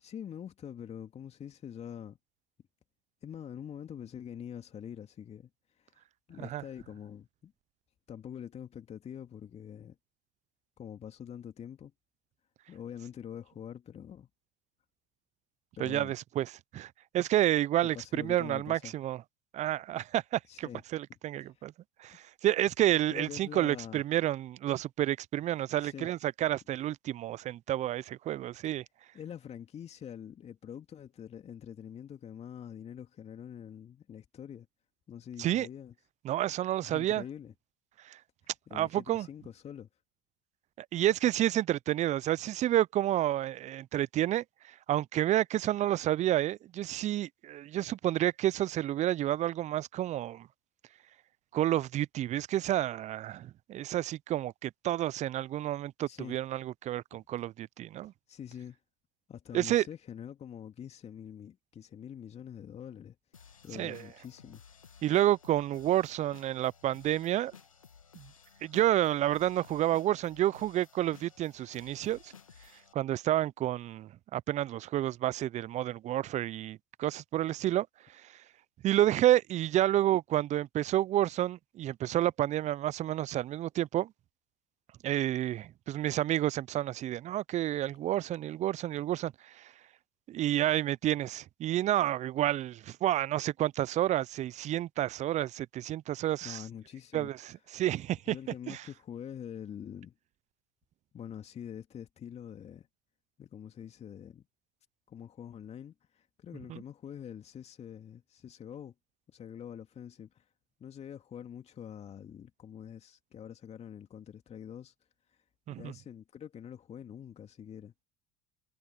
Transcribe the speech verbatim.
Sí, me gusta, pero como se dice ya... Es más, en un momento pensé que ni iba a salir, así que está ahí como... Tampoco le tengo expectativa porque como pasó tanto tiempo, obviamente lo voy a jugar, pero, Pero pero ya bueno, después. Es que que igual pase lo que exprimieron tenga al que pasar. máximo. Ah, que Sí, pase lo que tenga que pasar. Sí, es que el, creo el que es cinco lo la... exprimieron, lo super exprimieron, o sea, le Sí, querían sacar hasta el último centavo a ese juego, sí. es la franquicia, el, el producto de entre- entretenimiento que más dinero generó en, el- en la historia. No sé si Sí, sabías. no, eso no lo Es sabía. increíble. ¿A El G T A poco? cinco solo. Y es que sí es entretenido, o sea, sí sí veo cómo eh, entretiene, aunque vea que eso no lo sabía, ¿eh? Yo sí, eh, yo supondría que eso se lo hubiera llevado algo más como Call of Duty, ves que esa es así como que todos en algún momento Sí, tuvieron algo que ver con Call of Duty, ¿no? sí, sí. Hasta donde Ese, sé, generó como quince mil, mi- quince mil millones de dólares. sí. Creo que es muchísimo. Y luego con Warzone en la pandemia, yo la verdad no jugaba Warzone, yo jugué Call of Duty en sus inicios, cuando estaban con apenas los juegos base del Modern Warfare y cosas por el estilo. Y lo dejé y ya luego cuando empezó Warzone y empezó la pandemia más o menos al mismo tiempo, eh, pues mis amigos empezaron así de, no, que el Warzone y el Warzone y el Warzone. Y ahí me tienes. Y no, igual, ¡fua! No sé cuántas horas, seiscientas horas, setecientas No, es horas. muchísimo. dedicadas. Sí. Yo el que más que jugué es el, bueno, así de este estilo de, de cómo se dice, de como juegos online. Creo que lo que Ujú. más jugué es el C S, C S G O, o sea, Global Offensive. No llegué a jugar mucho al, como es, que ahora sacaron el Counter-Strike dos. Y a Ujú. ese creo que no lo jugué nunca siquiera.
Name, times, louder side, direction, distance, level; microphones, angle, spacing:
voice 1, 0.0-2.2 3.2-5.5 5.8-6.0 6.3-7.5 8.1-10.0 10.8-11.9 12.7-14.3 15.8-16.2 17.8-19.0 20.5-20.8 21.5-21.6 23.1-24.0 25.8-26.1 29.1-34.7 35.1-35.9 36.8-37.5 38.7-39.9 56.1-56.4 57.1-57.2 58.3-58.8 59.3-63.2 63.6-64.6 96.4-97.3 98.3-100.1 101.1-102.9 103.4-104.5 105.1-108.9 109.3-110.4 110.8-114.9 115.7-117.9, left 9 dB, 40° left, 2.6 m, -45 dB
voice 2, 15.8-16.5 16.7-16.9 17.1-19.2 19.5-21.7 22.0-28.8 35.4-35.7 36.2-37.2 38.1-38.2 38.7-39.3 40.8-50.5 51.5-58.1 59.5-59.8 63.7-64.0 65.0-67.5 68.1-68.3 68.6-72.3 72.9-77.9 78.8-84.1 85.0-89.3 89.6-89.7 90.3-96.6 97.1-98.3 98.7-98.8 106.7-106.8 115.7-115.9, right 13 dB, 45° right, 0.7 m, -30 dB
sound 1, 63.3-72.9, left 6 dB, 90° left, 2.7 m, -56 dB
hypercardioid pair, 65°, 17 cm